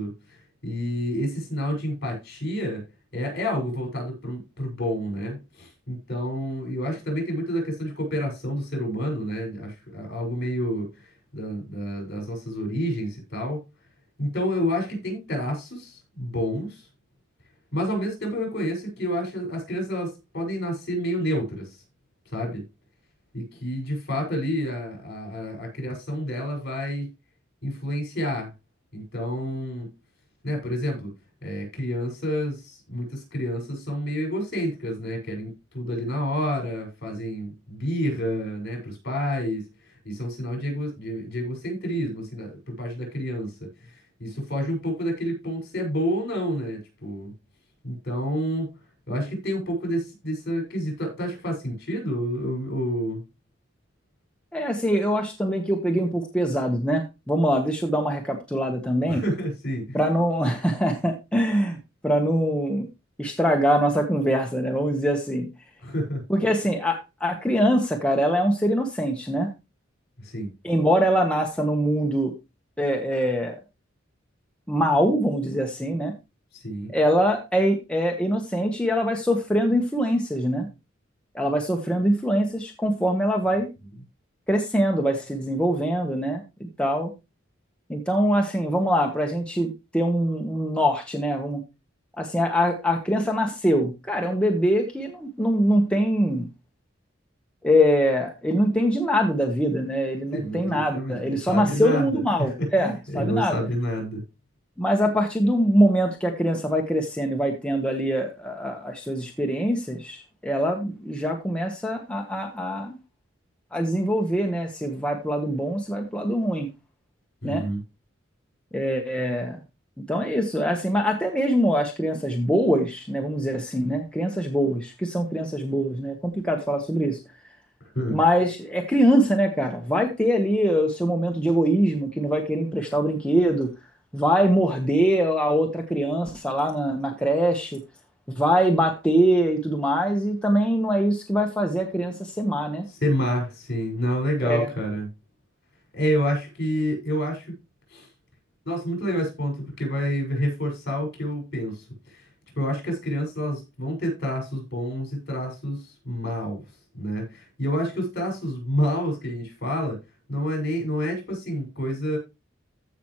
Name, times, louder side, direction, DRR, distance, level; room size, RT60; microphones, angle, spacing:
voice 1, 0.0-2.8 3.1-10.9 11.3-13.6 14.2-16.9 17.7-21.8 22.3-22.6 23.3-27.1 27.6-28.5 28.9-29.9 30.4-31.1 31.4-39.6 40.0-43.7 44.2-47.3 47.8-48.7 49.1-53.2 59.1-60.0 65.8-66.2 70.2-70.5 76.5-76.9 100.3-104.2 117.4-117.8 127.8-128.2 142.9-145.1 145.9-147.5 147.9-148.1 148.6-151.8 152.1-152.3 152.6-155.8 156.0-156.6 156.9-160.0 160.3-162.2, equal, 55° left, 2 dB, 6.0 m, -29 dB
voice 2, 54.5-59.2 59.9-61.8 62.0-62.9 63.2-65.5 66.3-69.5 70.6-72.3 72.8-73.6 74.7-76.1 76.9-80.7 81.3-83.7 84.5-86.4 86.8-87.1 87.9-91.6 92.2-96.5 97.6-103.6 104.8-113.0 113.7-116.7 117.4-117.7 118.7-119.6 120.1-127.2 128.1-133.7 134.1-137.8 138.3-142.8 144.4-144.7, equal, 5° left, 1 dB, 1.3 m, -23 dB
14.5 x 6.1 x 3.2 m, 0.25 s
head